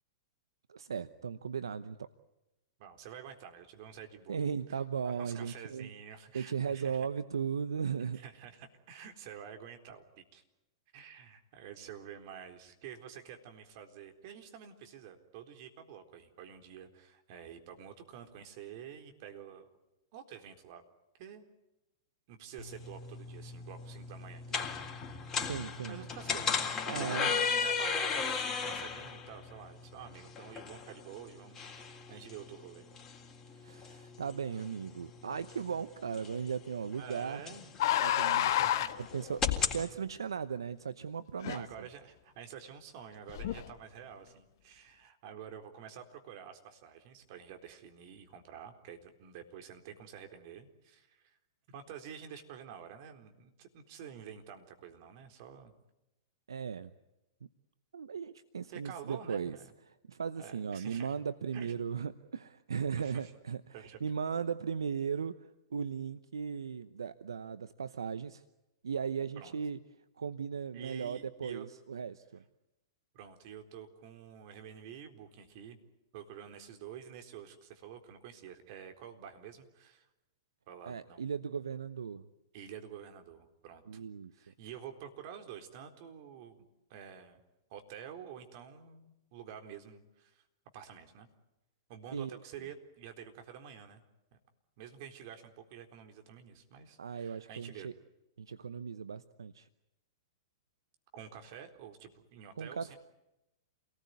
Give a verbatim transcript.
Tá certo, estamos combinados então. Bom, você vai aguentar, eu te dou uns Red Bull, Sim, tá bom, uns a gente, cafezinhos. a gente resolve tudo. Você vai aguentar o pique. Agora deixa eu ver mais. O que você quer também fazer? Porque a gente também não precisa todo dia ir para bloco. A gente pode um dia é, ir para algum outro canto, conhecer e pega outro evento lá. Porque não precisa ser bloco todo dia, assim, bloco cinco da manhã, entendeu? Sim, Mas sim. outras coisas. É, levar alguém pra assistir um filme e tal, sei lá. Só, ah, amigo, então hoje vamos ficar de boa, hoje vamos. A gente vê outro rolê. Tá bem, amigo. Ai, que bom, cara. Agora a gente já tem um lugar. É, Eu penso- Porque antes não tinha nada, né? A gente só tinha uma promessa. agora já. A gente só tinha um sonho, agora a gente já tá mais real, assim. Agora eu vou começar a procurar as passagens pra gente já definir e comprar, porque aí depois você não tem como se arrepender. Fantasia a gente deixa pra ver na hora, né? Não não precisa inventar muita coisa não, né? Só. É, a gente pensa Porque nisso calor, né? depois. Faz assim, ó, me manda primeiro. Me manda primeiro o link da- da- das passagens e aí a Pronto. gente combina melhor E, e eu, depois o resto. pronto, e eu tô com o Airbnb e o Booking aqui, procurando nesses dois e nesse outro que você falou, que eu não conhecia. É, qual é o bairro mesmo? Falado, É, não. Ilha do Governador. Ilha do Governador, pronto. Isso. E eu vou procurar os dois, tanto é, hotel ou então lugar mesmo, apartamento, né? O bom do hotel que E, seria já ter o café da manhã, né? Mesmo que a gente gaste um pouco, já economiza também nisso. Mas ah, eu acho a que a gente gente, vê. a gente economiza bastante. Com café ou tipo em Com hotel, sim. café.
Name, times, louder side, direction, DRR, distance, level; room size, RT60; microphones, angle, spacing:
voice 1, 0.7-2.1 4.3-5.9 6.3-8.2 25.4-26.1 26.9-27.3 33.5-37.4 38.0-38.5 39.1-41.7 56.5-56.9 57.9-59.6 59.9-68.4 68.8-69.8 70.2-72.4 80.9-82.2 83.9-84.3 92.1-92.4 97.0-97.9 98.4-99.7 102.6-102.9, right 6 dB, 80° right, 13 dB, 0.9 m, -37 dB
voice 2, 2.8-7.0 8.1-10.4 10.9-19.7 20.1-20.8 21.2-21.5 22.3-24.7 25.7-32.9 37.0-37.6 38.5-38.9 41.4-51.4 51.7-55.7 58.7-59.7 60.4-61.2 61.5-61.7 63.0-63.3 63.7-64.0 69.4-69.5 70.7-71.7 73.1-75.8 76.1-80.1 80.7-81.2 82.5-83.8 84.3-86.6 86.9-87.4 87.7-90.4 90.7-91.3 91.9-94.0 94.3-94.4 94.8-97.9 101.1-103.0, right 8 dB, 50° right, 6 dB, 4.0 m, -49 dB
sound 1, 22.6-39.8, left 5 dB, 20° left, 3.8 m, -37 dB
sound 2, 37.8-39.8 41.4-41.6 43.3-43.7, left 12 dB, 55° left, 1.3 m, -30 dB
28.5 x 19.5 x 9.6 m, 0.94 s
hypercardioid pair, 110°, 2 cm